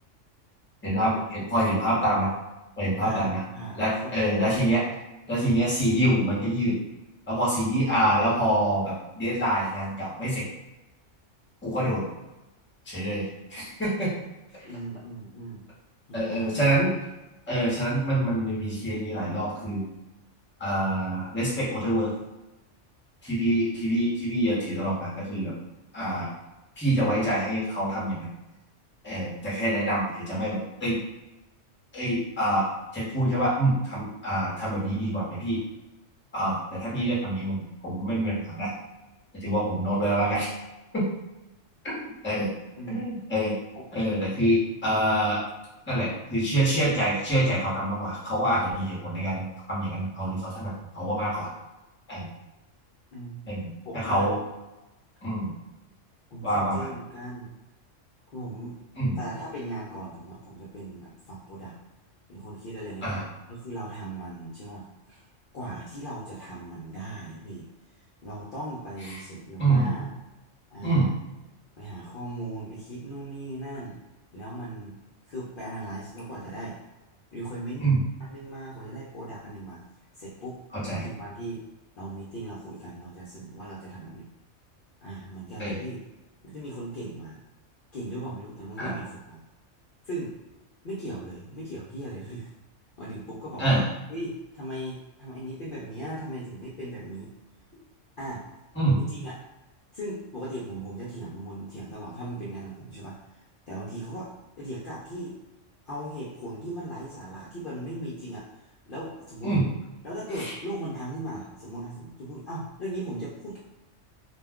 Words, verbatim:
เห็นภาพเห็นพอเห็นภาพตามไหมพอเห็นภาพอ่าตามไหมอ่าแล้วเออแล้วทีเนี้ยแล้วทีเนี้ยซีดิวมันก็ยืดแล้วพอซีดีอาร์แล้วพอแบบเดดไลน์งานกลับไม่เสร็จกูก็โดนเฉยเลย อืมอืมอืมอืเออเออมฉะนั้นเออฉะนั้นมันมันมีเคสนี้หลายรอบคืออ่า respect waterwork ที่พี่ที่พี่ที่พี่ยึดถือตลอดมาก็คือแบบอ่าพี่จะไว้ใจให้เขาทำอย่างนั้นเออจะแค่แนะนำหรือจะไม่แบบเอ้ยเอ้ยอ่าจะพูดแค่ว่าอืมทำอ่าทำแบบนี้ดีกว่าไหมพี่อ่าแต่ถ้าพี่เลือกทำนี้ผมผมไม่มีปัญหานะแต่ถือว่าผมโน้ตไปแล้วละกันเอออืมเออโอเคเออแต่คือเออนั่นแหละคือเชื่อเชื่อใจเชื่อใจเขาทำมากกว่าเขาว่าอาจจะมีเหตุผลในการทำอย่างนั้นของเขาหรือเขาถนัดของเขาว่ามากกว่าเอออืมเออผมก็ถ้าเขาอืมผมว่าว่ามาเซนซิทีฟเหมือนกันผมอืมแต่ถ้าเป็นงานก่อนผมอะผมจะเป็นแบบฝั่งโปรดักต์เป็นคนคิดอะไรอ่าเงี้ยก็คือเราทำมันใช่ไหมกว่าที่เราจะทำมันได้พี่เราต้องไปสืบล่วงอืมหน้าอ่า อืมไปหาข้อมูลไปคิดนู่นนี่นั่นแล้วมันคือไป analyze แล้วกว่าจะได้ requirement อืมอันนึงมากว่าจะได้ product อันนึงมาเสร็จปุ๊บเข้าใจถึงวันที่เรา meeting เราคุยกันเราจะสรุปว่าเราจะทำอันนี้อ่าเหมือนกันเลยพี่เออมันจะมีคนเก่งมาเก่งหรือเปล่าไม่รู้แต่มันก็มีอ่าฝึกมาซึ่งไม่เกี่ยวเลยไม่เกี่ยวที่อะไรเลยมาถึงปุ๊บก็บอกว่าเออเฮ้ยทำไมทำไมอันนี้เป็นแบบเนี้ยทำไมถึงไม่เป็นแบบนี้อ่าอืมจริงๆอ่ะ ซึ่งปกติผมผมจะเถียงบางคนเถียงตลอดถ้ามันเป็นงานของผมใช่ปะแต่บางทีเขาก็จะเถียงกลับที่เอาเหตุผลที่มันไร้สาระที่มันไม่มีจริงอ่ะแล้วสมมติอืมแล้วถ้าเกิดโลกมันพังขึ้นมาสมมตินะสมมติอ้าวเรื่องนี้ผมจะพูด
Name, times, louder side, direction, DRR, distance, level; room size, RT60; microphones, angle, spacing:
voice 1, 0.8-2.3 2.8-3.4 3.8-4.8 5.3-6.8 7.3-10.5 11.6-12.1 12.9-13.2 13.5-14.1 16.1-16.9 17.5-19.9 20.6-22.1 23.2-25.5 25.9-26.3 26.8-28.3 29.0-31.0 31.9-32.7 32.9-35.6 36.3-38.7 39.3-40.5 40.9-41.0 41.8-41.9 42.2-42.5 42.9-43.5 43.9-45.4 45.9-51.5 52.1-52.3 53.5-54.4 55.2-55.5 56.4-56.9 59.0-59.2 63.0-63.3 69.1-69.2 69.6-69.9 70.8-71.1 77.8-78.0 80.7-81.0 85.6-85.8 88.8-89.0 93.6-93.8 98.8-99.0 109.4-109.6 110.3-110.5, right 1 dB, 10° left, -7 dB, 0.7 m, -26 dB
voice 2, 2.8-4.5 14.6-15.6 16.1-16.5 42.8-43.0 43.7-43.9 53.1-53.4 53.9-54.3 55.2-55.3 56.3-57.5 58.3-58.8 59.2-61.7 62.3-63.1 63.5-65.2 65.5-67.7 67.9-70.1 70.7-71.1 71.8-74.0 74.3-75.0 75.3-76.8 77.3-79.8 80.1-80.6 80.9-81.6 82.0-84.3 85.0-86.0 86.4-87.4 87.9-89.4 90.1-90.3 90.8-92.5 93.0-93.7 94.1-97.3 98.2-98.5 99.0-99.3 99.9-103.4 103.7-104.3 104.6-105.4 105.9-109.5 110.0-113.6, right 1 dB, 55° left, -7 dB, 0.7 m, -38 dB
2.4 x 2.2 x 3.5 m, 1.0 s
omnidirectional pair, 1.3 m